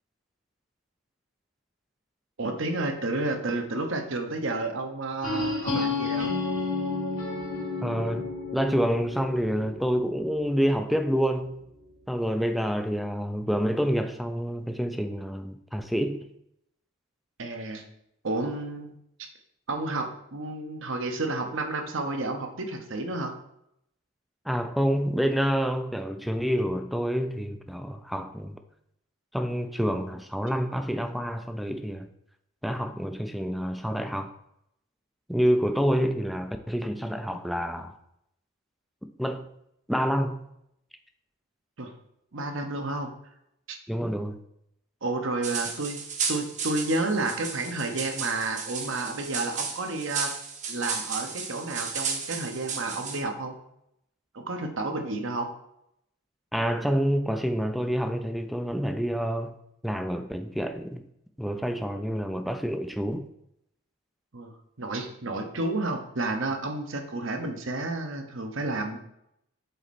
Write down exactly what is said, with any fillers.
Ủa Tiến ơi, từ từ từ lúc ra trường tới giờ ông ờ, ông làm gì đấy ông? Ờ, ra trường xong thì tôi cũng đi học tiếp luôn. Xong rồi bây giờ thì à, vừa mới tốt nghiệp xong cái chương trình à, thạc sĩ. À, ủa ông học ừm, hồi ngày xưa là học 5 năm xong rồi giờ ông học tiếp thạc sĩ nữa hả? À không, bên ờ, kiểu trường y của tôi ấy, thì kiểu học trong trường là sáu năm bác sĩ đa khoa, sau đấy thì đã học một chương trình à, sau đại học. Như của tôi ấy, thì là cái chương trình sau đại học là mất ba năm. Trời, ba năm luôn không? Đúng rồi, đúng rồi. Ủa rồi à, tôi tôi tôi nhớ là cái khoảng thời gian mà ủa mà bây giờ là ông có đi à, làm ở cái chỗ nào trong cái thời gian mà ông đi học không? Ông có thực tập ở bệnh viện nào không? À, trong quá trình mà tôi đi học như thế thì tôi vẫn phải đi ờ, làm ở bệnh viện với vai trò như là một bác sĩ nội trú. Ừ. Nội nội trú không? Là nó ông sẽ cụ thể mình sẽ thường phải làm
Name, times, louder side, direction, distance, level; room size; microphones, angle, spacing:
voice 1, 2.4-6.3 17.4-17.8 18.2-18.9 19.7-23.3 41.8-41.9 42.3-43.1 43.7-43.8 45.0-46.0 46.3-50.3 50.7-53.6 54.3-55.5 64.3-69.0, right 2 dB, 60° right, 0.9 m, -31 dB
sound 1, 5.2-11.0, left 3 dB, 80° left, 2.3 m, -31 dB
voice 2, 7.8-11.6 12.1-16.3 24.5-28.6 29.3-32.1 32.6-34.3 35.3-37.9 39.2-39.5 39.9-40.4 43.9-44.4 56.5-59.5 59.8-61.0 61.4-63.3, equal, ahead, 0.4 m, -28 dB
sound 2, 45.4-53.2, right 6 dB, 35° right, 0.9 m, -34 dB
7.9 x 4.2 x 4.2 m
head